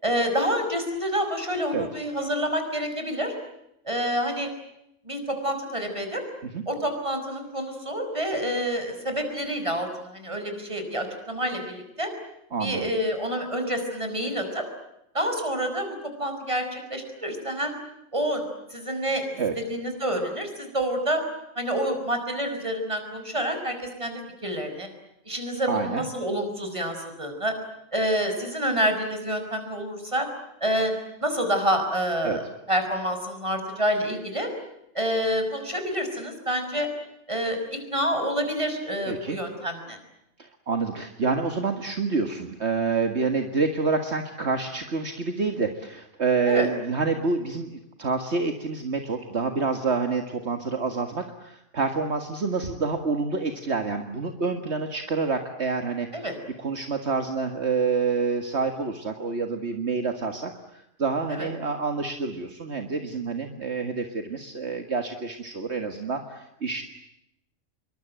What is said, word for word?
Eee, daha öncesinde de ama şöyle, onu Evet. bir hazırlamak gerekebilir. Eee, hani, bir toplantı talep edip Hı hı. o toplantının konusu ve, eee, sebepleriyle altına, hani, öyle bir şey, bir açıklamayla birlikte bir, Anladım. eee, ona öncesinde mail atıp daha sonra da bu toplantı gerçekleştirilirse hem o sizin ne Evet. istediğinizi öğrenir, siz de orada, hani, o maddeler üzerinden konuşarak herkes kendi fikirlerini, işinize bunun Aynen. nasıl olumsuz yansıdığını, eee, sizin önerdiğiniz yöntem ne olursa, eee, nasıl daha, eee, Evet. performansının artacağıyla ilgili, eee, konuşabilirsiniz. Bence, eee, ikna olabilir, eee, bu Peki. yöntemle. Anladım. Yani, o zaman şunu diyorsun, eee, bir, hani, direkt olarak sanki karşı çıkıyormuş gibi değil de, eee, Evet. hani, bu bizim tavsiye ettiğimiz metot daha biraz daha, hani, toplantıları azaltmak performansımızı nasıl daha olumlu etkiler? Yani, bunu ön plana çıkararak eğer, hani, bir Evet. konuşma tarzına, eee, sahip olursak o ya da bir mail atarsak daha, Evet. hani, a anlaşılır diyorsun. Hem de bizim, hani, eee, hedeflerimiz, eee, gerçekleşmiş olur. En azından iş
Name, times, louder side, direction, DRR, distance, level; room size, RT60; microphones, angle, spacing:
voice 1, 0.0-3.3 3.8-4.5 5.0-6.2 6.7-12.1 12.6-14.6 15.1-15.9 16.2-17.7 18.1-18.5 18.7-21.2 21.6-24.9 25.2-27.5 27.9-30.3 30.6-30.9 31.2-32.4 32.7-34.5 34.9-36.9 37.3-40.0 46.5-46.7 56.1-56.3 61.3-61.5, equal, 25° right, 6 dB, 6.1 m, -28 dB
voice 2, 12.5-12.9 19.4-19.6 25.7-26.0 32.2-32.4 39.1-39.4 40.4-56.2 56.6-66.8, right 4 dB, 60° right, 6 dB, 2.1 m, -27 dB
27.0 x 23.5 x 9.1 m, 0.82 s
omnidirectional pair, 1.3 m